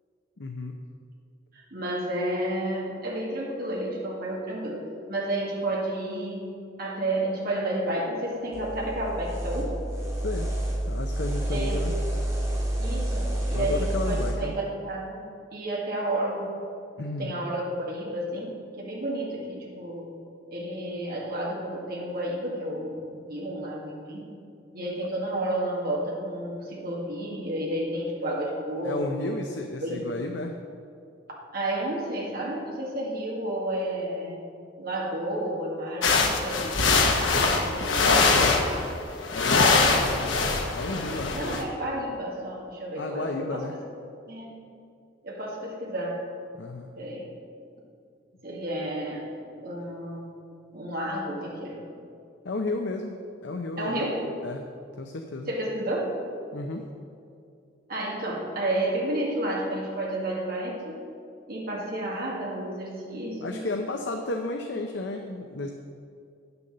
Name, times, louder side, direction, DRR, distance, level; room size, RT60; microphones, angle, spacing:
voice 1, 0.4-0.8 10.2-10.5 10.9-11.9 13.5-14.5 17.0-17.4 28.8-30.6 39.3-41.7 42.9-43.8 46.5-46.9 52.4-54.1 54.4-54.6 55.0-55.5 56.5-56.9 63.4-65.7, left 2 dB, 65° left, 3 dB, 0.7 m, -33 dB
voice 2, 1.5-9.8 11.5-11.8 12.8-16.5 17.2-20.1 20.5-24.3 24.7-29.3 29.8-30.1 31.5-34.4 34.8-38.1 41.3-43.8 44.3-44.6 45.2-46.2 47.0-47.3 48.4-49.3 49.6-50.4 50.7-51.8 53.8-54.3 55.5-56.2 57.9-61.0 61.5-63.6, right 1 dB, 55° right, -4 dB, 2.1 m, -31 dB
sound 1, 8.5-14.3, right 1 dB, 15° right, 2.1 m, -29 dB
sound 2, 36.0-38.9 39.2-41.6, left 3 dB, 90° left, 1.2 m, -22 dB
9.5 x 6.9 x 6.6 m, 2.4 s
head